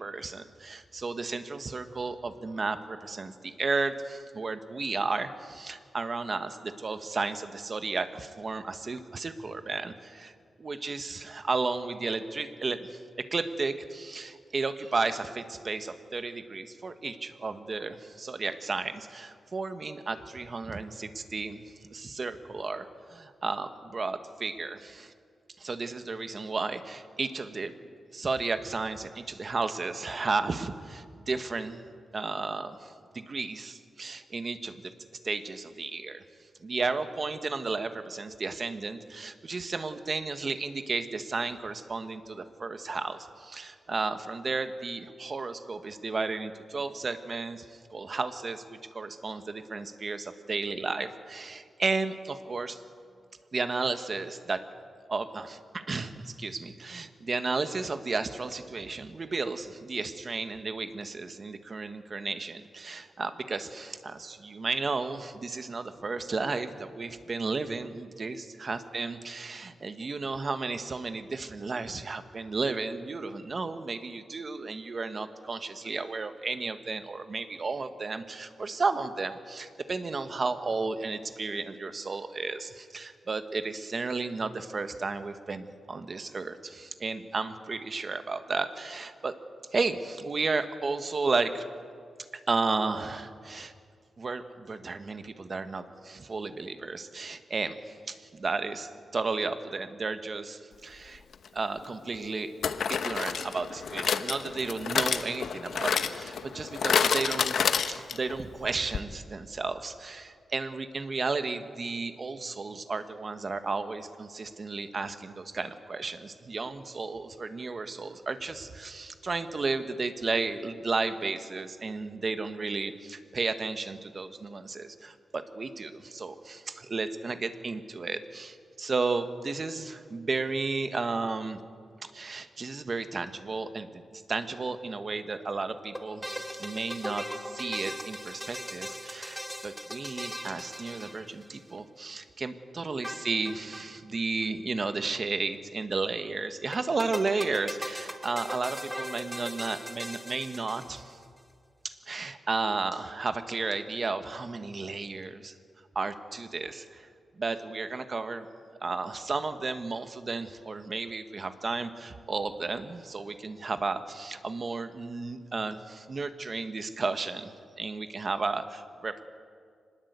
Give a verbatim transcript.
person. So the central circle of the map represents the Earth, where we are. Around us, the twelve signs of the zodiac form a, cir a circular band, which is, along with the ecliptic, it occupies a fit space of thirty degrees for each of the zodiac signs, forming a three hundred sixty circular uh, broad figure. So this is the reason why each of the zodiac signs and each of the houses have different uh, degrees in each of the stages of the year. The arrow pointed on the left represents the ascendant, which is simultaneously indicates the sign corresponding to the first house. Uh, from there, the horoscope is divided into twelve segments called houses, which corresponds to different spheres of daily life. And of course, the analysis that, of, uh, excuse me, the analysis of the astral situation reveals the strength and the weaknesses in the current incarnation. Uh, because, as you may know, this is not the first life that we've been living. This has been, uh, you know how many, so many different lives you have been living. You don't know, maybe you do, and you are not consciously aware of any of them, or maybe all of them, or some of them, depending on how old and experienced your soul is. But it is certainly not the first time we've been on this earth, and I'm pretty sure about that. But hey, we are also like, uh, where, where there are many people that are not fully believers, and that is totally up to them. They're just uh, completely ignorant about the situation. Not that they don't know anything about it, but just because they don't, they don't question themselves. And re in reality, the old souls are the ones that are always consistently asking those kind of questions. Young souls or newer souls are just trying to live the day-to-day life basis, and they don't really pay attention to those nuances. But we do, so let's gonna get into it. So this is very, um, this is very tangible, and it's tangible in a way that a lot of people may not see it in perspective. But we, as neurodivergent people, can totally see the, you know, the shades and the layers. It has a lot of layers. Uh, a lot of people may not, may, may not uh, have a clear idea of how many layers are to this. But we are going to cover uh, some of them, most of them, or maybe if we have time, all of them, so we can have a, a more uh, nurturing discussion, and we can have a rep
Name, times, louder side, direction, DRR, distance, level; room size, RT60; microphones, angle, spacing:
voice 1, 0.0-10.3 10.6-13.0 13.3-21.6 21.9-25.1 25.6-27.7 28.1-31.8 32.1-34.9 35.2-36.2 36.6-52.8 53.5-54.6 55.1-89.3 89.7-91.6 92.5-93.7 94.2-101.2 101.5-102.5 102.9-131.6 132.1-151.2 151.8-155.5 155.9-157.0 157.4-158.5 158.8-167.5 167.8-169.2, right 4 dB, 40° right, 9 dB, 1.4 m, -33 dB
sound 1, 101.3-101.5 102.6-108.4 108.6-108.7 108.9-109.0, left 6 dB, 70° left, 1.0 m, -29 dB
sound 2, 135.9-141.7 143.0-143.9 144.1-144.2 144.4-144.5 146.7-151.2, equal, 5° right, 2.0 m, -39 dB
25.0 x 20.5 x 8.2 m, 2.2 s
wide cardioid pair, 120°, 0 cm